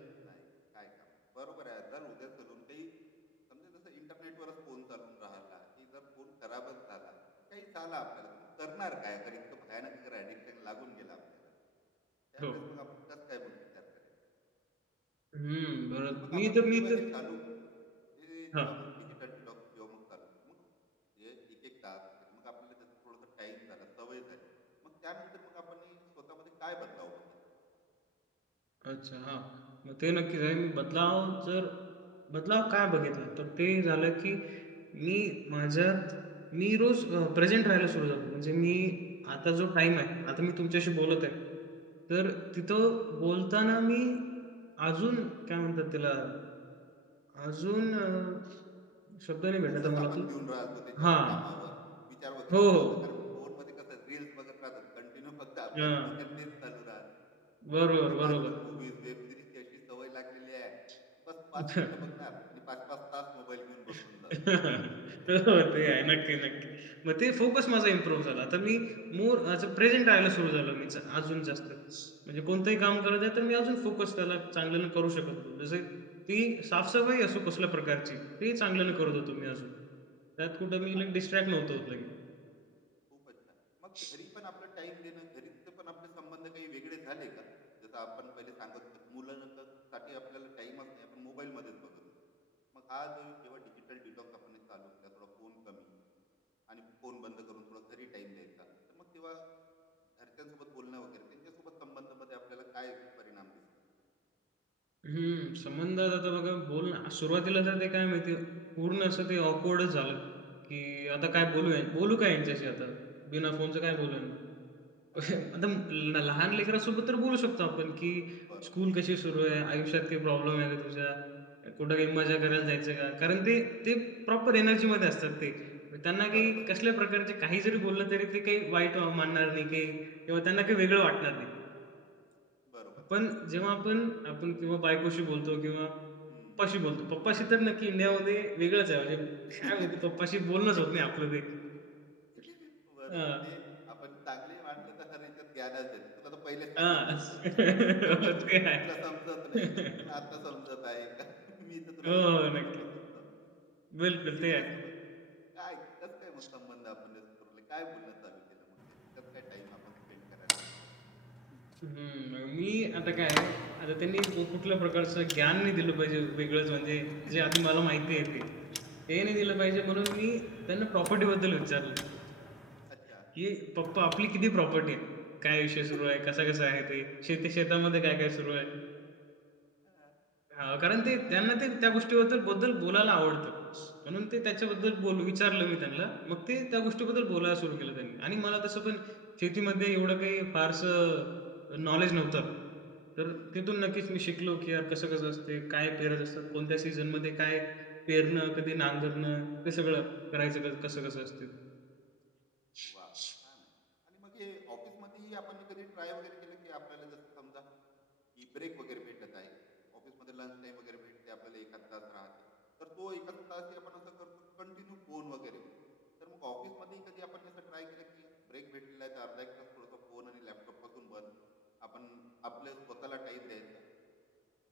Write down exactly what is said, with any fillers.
नाही काय काम. बरोबर आहे. जर उद्या चलून काही समजा जसं इंटरनेटवरच फोन चालून राहिला, की जर फोन खराबच झाला, काही झालं आपल्याला, तर मग करणार काय? अगर इतकं भयानक ॲडिक्शन लागून गेलं आपल्याला, हो. त्यावेळेस मग आपण कसं काय मग विचार करायचा? हं, आणि बरोबर. मग मी आपण तर मी जेव्हा तर हे चालू हे हां. जेव्हा मग डिजिटल डिटॉक्स जेव्हा मग चालू केलं, मग हे एक एक तास वगैरे मग आपल्याला त्याचा थोडासा टाईम झाला, सवय झाली. मग त्यानंतर मग आपण हे स्वतःमध्ये काय बदलाव बघितले? अच्छा, हां. मग ते नक्कीच आहे. मी बदलाव जर बदलाव काय बघितला, तर ते झालं की मी माझ्यात मी रोज अ, प्रेझेंट राहायला सुरू झालो. म्हणजे मी आता जो टाईम आहे, आता मी तुमच्याशी बोलत आहे. तर तिथं बोलताना मी अजून काय म्हणतात त्याला, अजून अ, शब्द नाही भेटत आहे फोकस मला तो. आपण देऊन राहिलो त्याच्यावर, हां. कामावर, विचार वगैरे हो, करत होता. हो. कारण फोनमध्ये कसं रील्स बघत राहतात. कंटिन्यू फक्त आपल्या हां. डोक्यात तेच चालू राहतं. बरोबर, आणि बरोबर. आजकाल मूव्हीज, वेब सीरीजची अशी सवय लागलेली आहे, की बस पाच मिनिटं बघणार आणि पाच पाच तास मोबाईल घेऊन बसून जाणार. हो, ते आहे. नक्की, नक्की. मग ते फोकस माझा इम्प्रूव्ह झाला. आता मी मोर असं प्रेझेंट राहायला सुरू झालो मी च अजून जास्त. म्हणजे कोणतंही काम करत आहे, तर मी अजून फोकस त्याला चांगल्यानं करू शकत होतो. जसं ती साफ असो कसल्या प्रकारची, ते चांगल्यानं करत होतो मी अजून. त्यात कुठं मी लगे डिस्ट्रॅक्ट नव्हतो होत लगे. खूपच छान. मग घरी पण आपलं टाइम देणं, घरीचे पण आपले संबंध काही वेगळे झाले का? जसं आपण पहिले सांगत होतो, मुलांसाठी आपल्याला टाईमच नाही, आपण मोबाईलमध्येच बघत होतो. मग हा जो जेव्हा डिजिटल डिटॉक्स आपण हे चालू केला, थोडा फोन कमी आणि फोन बंद करून थोडा घरी टाईम द्यायचा, तर मग तेव्हा घरच्यांसोबत बोलणं वगैरे, त्यांच्यासोबत संबंधामध्ये आपल्याला काय परिणाम दिसले? हं, संबंधात आता बघा बोलणं सुरुवातीला तर ते काय माहिती पूर्ण असं ते ऑकवर्डच झालं, की आता काय बोलू या बोलू काय यांच्याशी आता? बिना फोनचं काय बोलू यांना? हां, आता ल लहान लेकरासोबत तर बोलू शकतो आपण, की बरोबर. स्कूल कशी सुरू आहे? आयुष्यात काही प्रॉब्लेम आहे का तुझ्या? कुठं काही मजा करायला जायचं का? कारण ते ते प्रॉपर एनर्जीमध्ये असतात ते. त्यांना काही बरोबर. कसल्या प्रकारचे काही जरी बोललं तरी ते काही वाईट मानणार नाही काही किंवा त्यांना काही वेगळं वाटणार नाही. बरोबर आहे. पण जेव्हा आपण आपण किंवा बायकोशी बोलतो किंवा हं. पप्पाशी बोलतो. पप्पाशी तर नक्की इंडियामध्ये वेगळंच आहे. म्हणजे काय माहिती पप्पाशी बोलणंच होत नाही आपलं ते. बरोबर. हां, ते आपण चांगले मांडले तर हर याच्यात ज्ञानच देते. तुला तर पहिलेच हां. सांगितलं होतं. हो, ते आहे. तुला समजत नाही. तुला आता समजत आहे का? मी तर तुला हो, हो. नक्की. लहानपणापासून समजवलं. मग बिलकुल ते आहे. त्यांच्यासोबत काय, कसं काय मग संबंध आपण हे सुधारले? काय बोलणं चालू केलं मग त्यांनी? कसं काय टाईम आपण स्पेंड करायला लागले? हं, मी आता काय आहे, आता त्यांनी कु कुठल्या प्रकारचं ज्ञान नाही दिलं पाहिजे वेगळंच म्हणजे जे आधी मला माहिती आहे ते. ते नाही दिलं पाहिजे म्हणून मी त्यांना प्रॉपर्टीबद्दल विचारलं. अच्छा. की "पप्पा आपली किती प्रॉपर्टी आहे? काय विषय सुरू आहे? कसा-कसा आहे ते? शेती शेतामध्ये काय-काय सुरू आहे?" हां. हां, कारण ते मग? त्यांना ते त्या गोष्टीबद्दल बद्दल बोलायला आवडतं. म्हणून ते त्याच्याबद्दल बोल विचारलं मी त्यांना. मग ते त्या गोष्टीबद्दल बोलायला सुरू केलं त्यांनी आणि मला तसं पण शेतीमध्ये एवढं काही फारसं नॉलेज नव्हतं. तर हं. तिथून नक्कीच मी शिकलो, की यार कसं-कसं असते, काय पेरत असतात, कोणत्या सीझनमध्ये काय पेरणं, कधी नांगरणं, ते सगळं करायचं कसं-कसं असते. वाह! छान आहे. आणि मग हे ऑफिसमध्येही आपण कधी ट्राय वगैरे केलं, की आपल्याला जसं समजा की ब्रेक वगैरे भेटत आहे, ऑफिसमध्ये लंच टाइम वगैरे भेटते, आपल्याला एखाद तास राहते, तर तो एखाद तासही आपण असं करतो कंटिन्यू फोन वगैरे. तर मग ऑफिसमध्येही कधी आपण असं ट्राय केलं, की ब्रेक भेटलेला आहे तर अर्धा एक तास थोडासा फोन आणि लॅपटॉप पासून बंद, आपण आपल्या स्वतःला टाइम द्यायचा?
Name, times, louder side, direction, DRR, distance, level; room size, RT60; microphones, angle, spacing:
voice 1, 0.7-2.9 3.5-7.2 7.5-11.5 12.3-14.1 16.1-17.4 18.2-20.6 21.2-22.0 22.3-24.4 25.0-27.2 39.2-39.5 42.2-42.4 49.7-51.8 52.1-57.0 58.1-60.7 61.2-64.3 65.7-65.8 66.6-66.8 69.4-69.5 71.4-71.7 78.8-79.2 80.5-80.6 80.9-81.1 83.1-83.3 83.8-87.4 87.8-89.7 89.9-92.0 92.7-95.9 96.7-99.4 100.2-101.5 101.8-103.6 111.2-111.3 113.9-114.0 115.1-115.5 118.5-118.7 121.9-122.2 126.3-126.8 132.7-133.0 136.3-136.6 139.5-140.1 140.6-141.1 142.5-143.6 143.9-147.4 147.8-148.5 148.8-151.3 151.6-153.3 154.1-154.9 155.5-158.8 159.3-160.9 167.3-167.5 168.1-168.4 169.8-169.9 172.9-173.2 175.9-176.0 179.8-180.1 181.2-181.5 184.8-185.0 193.3-193.5 200.3-200.5 202.8-203.1 203.4-203.7 204.1-207.6 208.4-209.6 209.9-212.3 212.8-214.3 214.6-215.7 216.2-220.6 220.8-221.3 221.8-223.8, left 1 dB, 20° left, 3 dB, 1.2 m, -48 dB
voice 2, 15.3-17.0 18.5-18.7 28.8-29.5 29.8-31.7 32.3-34.6 34.9-36.1 36.5-39.0 39.2-41.3 42.1-44.2 44.8-46.4 47.3-48.4 49.2-50.2 51.0-51.4 52.5-53.0 55.8-56.1 57.6-58.5 61.7-61.9 64.3-71.6 71.9-75.9 76.3-79.8 80.4-82.1 84.0-84.1 105.0-108.4 108.8-110.2 110.7-113.0 113.2-114.4 115.1-118.4 118.8-121.2 121.6-125.6 125.9-130.0 130.3-131.5 133.1-135.9 136.6-141.4 142.4-142.5 143.1-143.4 146.8-148.8 149.5-149.9 152.0-152.6 153.9-154.6 161.8-168.4 169.1-172.0 173.4-175.0 175.4-178.7 180.5-189.0 189.4-191.3 191.7-192.5 193.2-197.7 198.1-201.6 202.8-203.3, right 3 dB, 50° right, 9 dB, 0.6 m, -30 dB
sound 1, 158.8-162.0 162.9-172.9 173.8-174.3, equal, ahead, 0.5 m, -42 dB
14.5 x 9.4 x 7.8 m, 2.3 s
head